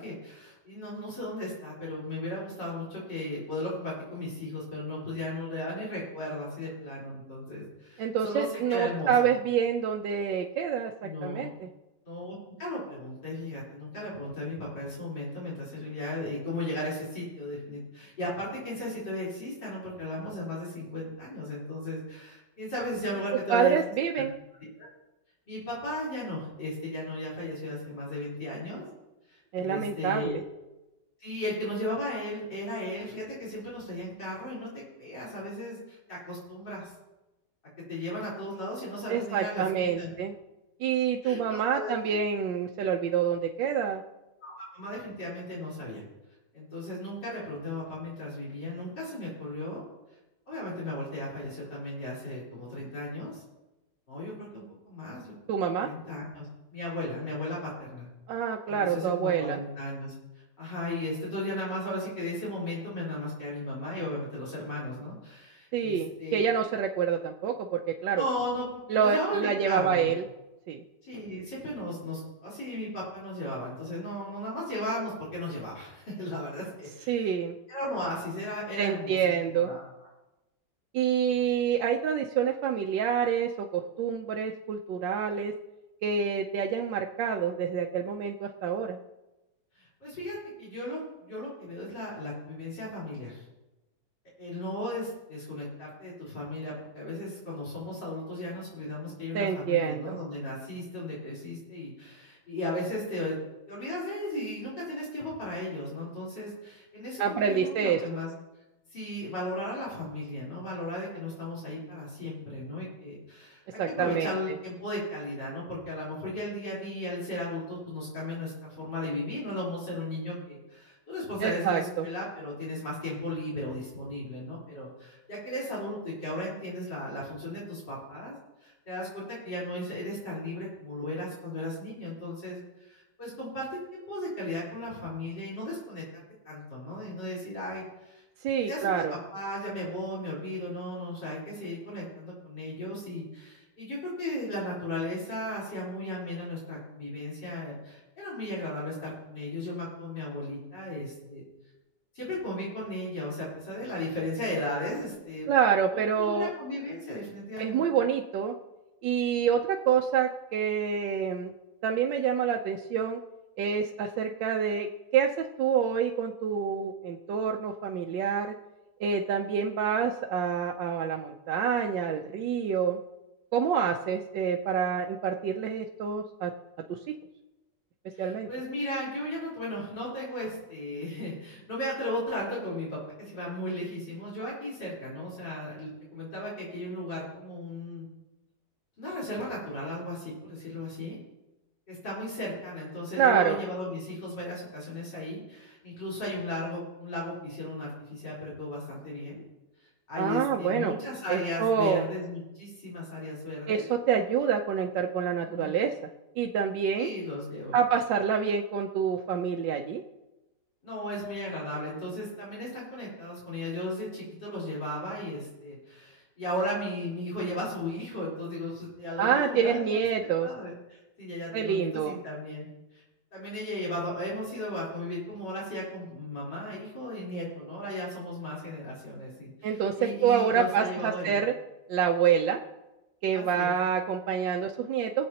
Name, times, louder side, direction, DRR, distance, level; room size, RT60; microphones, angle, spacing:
voice 1, 0.0-9.3 11.0-11.5 12.1-23.7 24.6-24.9 25.5-28.9 29.3-30.4 31.2-34.7 34.9-36.9 37.9-40.1 41.2-42.2 44.4-46.0 46.5-49.8 50.5-53.4 54.1-55.2 55.6-56.5 56.7-58.1 58.7-60.1 60.6-66.4 68.2-70.1 71.1-77.3 77.7-79.2 79.5-79.8 89.8-93.4 94.4-103.4 103.7-108.3 108.9-113.6 114.0-128.3 128.6-136.0 136.4-138.2 138.6-151.4 152.1-155.5 155.9-157.8 178.1-188.1 189.0-191.2 191.9-199.4 200.1-203.9 205.4-205.7 207.0-207.8 210.8-220.0 220.4-222.7 222.9-223.0 223.3-231.4 233.3-233.8, left 1 dB, 75° left, -7 dB, 4.6 m, -36 dB
voice 2, 8.0-11.7 23.5-24.3 29.5-30.4 39.1-40.3 40.8-44.0 55.5-55.9 58.3-59.6 65.7-68.2 68.9-70.2 70.7-70.8 77.1-77.5 78.8-79.7 80.9-85.5 86.0-89.0 99.3-100.2 107.2-108.0 113.8-114.3 121.4-122.1 138.4-139.2 155.5-156.5 157.6-158.5 159.0-161.5 161.8-163.2 163.6-165.3 165.6-168.5 169.0-173.0 173.5-176.5 178.2-178.5 193.2-193.6 200.2-201.0 201.3-202.1 203.7-205.9 206.4-207.1 207.7-210.0 219.2-220.5 221.5-222.2 229.6-231.5 231.9-232.6 233.2-235.3, right 7 dB, 90° right, 3 dB, 1.4 m, -27 dB
21.0 x 7.7 x 2.9 m, 0.99 s
omnidirectional pair, 1.9 m